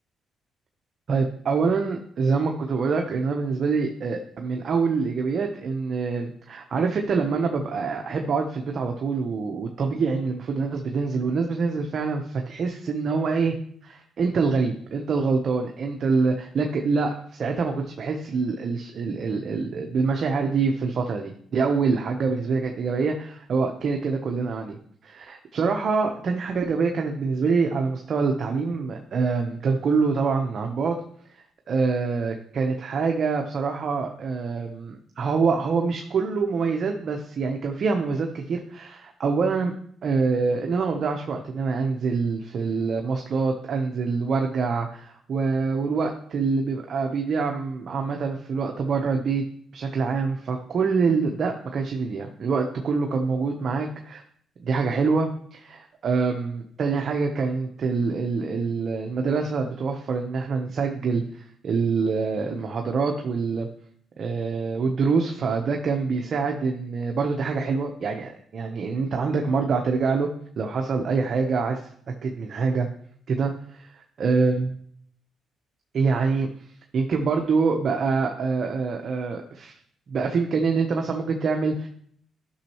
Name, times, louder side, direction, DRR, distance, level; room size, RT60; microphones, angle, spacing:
voice 1, 1.1-13.6 13.8-24.8 25.0-31.0 31.3-39.7 40.0-49.4 49.7-54.2 54.6-63.7 64.2-70.3 70.6-71.8 72.2-72.9 73.3-74.7 75.9-76.5 76.9-79.8 80.1-81.9, right 4 dB, 55° right, 3 dB, 0.9 m, -25 dB
11.5 x 6.3 x 3.0 m, 0.63 s
cardioid pair, 90°, 0 cm